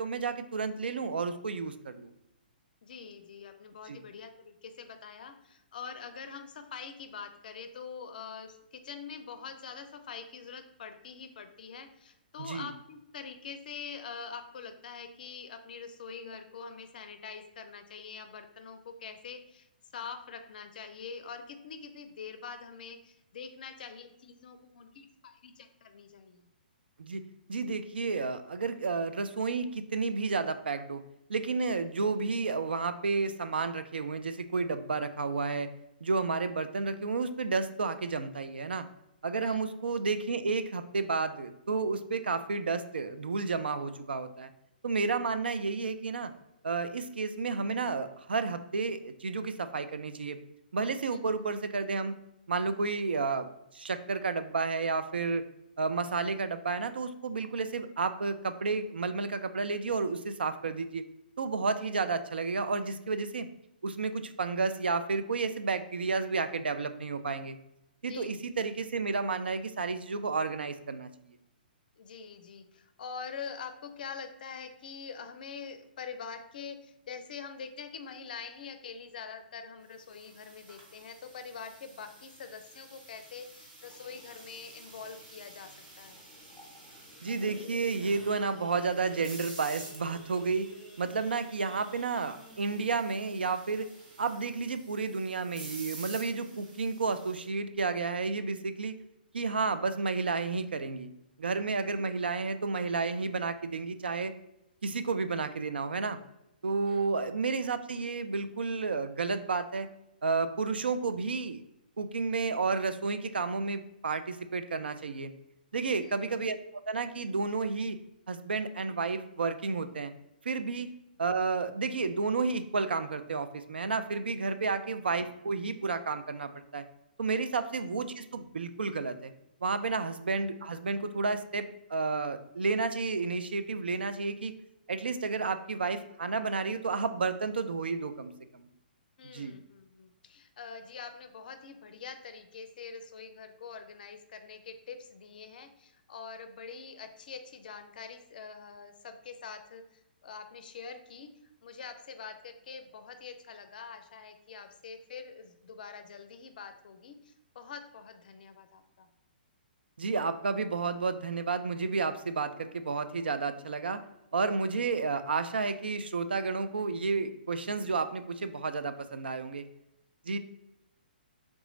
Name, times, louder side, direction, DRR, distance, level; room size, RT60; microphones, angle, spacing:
voice 1, 0.0-2.1 3.9-4.0 12.4-12.7 27.0-27.2 27.5-31.0 31.3-35.7 36.0-38.9 39.2-44.5 44.8-46.3 46.6-50.4 50.7-52.2 52.5-55.4 55.8-61.0 61.4-63.5 63.8-67.6 68.0-71.4 87.2-90.7 91.0-93.9 94.2-99.0 99.3-101.1 101.4-104.3 104.8-106.2 106.6-109.9 110.2-111.6 112.0-115.3 115.7-116.6 116.9-118.0 118.3-120.1 120.4-120.9 121.2-126.8 127.2-129.3 129.6-134.5 134.9-138.7 139.3-139.5 160.0-164.0 164.3-169.6 170.3-170.4, right 4 dB, 80° right, 10 dB, 0.4 m, -31 dB
voice 2, 2.8-19.7 19.9-26.5 39.4-39.6 51.1-51.4 68.1-68.4 72.0-85.7 86.0-86.2 102.0-102.2 106.9-107.1 116.0-116.2 130.0-130.2 139.2-151.3 151.6-159.1, left 6 dB, 60° left, 9 dB, 0.4 m, -45 dB
sound 1, 80.0-97.4, right 2 dB, 30° right, 1.1 m, -51 dB
Idling / Accelerating revving vroom / Sawing, 83.9-94.9 95.3-95.5 95.8-95.9 96.4-96.6 97.1-97.2 97.4-97.8, left 1 dB, 10° left, 1.3 m, -54 dB
3.6 x 3.0 x 3.7 m, 0.85 s
hypercardioid pair, 130°, 5 cm